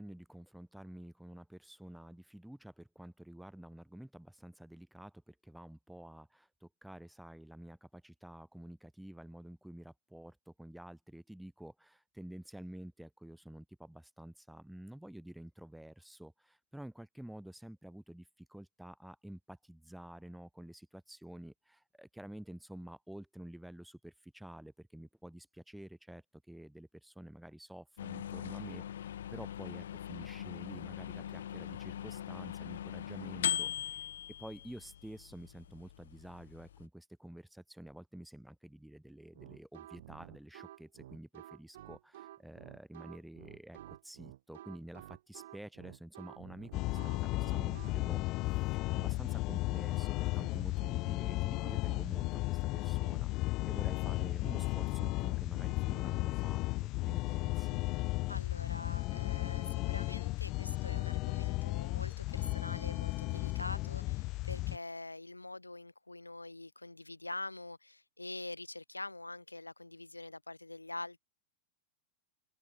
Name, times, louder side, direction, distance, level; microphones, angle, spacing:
voice 1, 0.0-34.1 34.4-57.8, right 1 dB, ahead, 3.0 m, -50 dB
sound 1, 28.0-36.9, left 10 dB, 60° left, 1.0 m, -41 dB
sound 2, 39.3-47.9, right 13 dB, 55° right, 2.9 m, -52 dB
sound 3, 46.7-64.8, left 21 dB, 40° left, 1.3 m, -34 dB
voice 2, 58.3-71.2, left 2 dB, 85° left, 4.8 m, -45 dB
figure-of-eight pair, 90°, 0 cm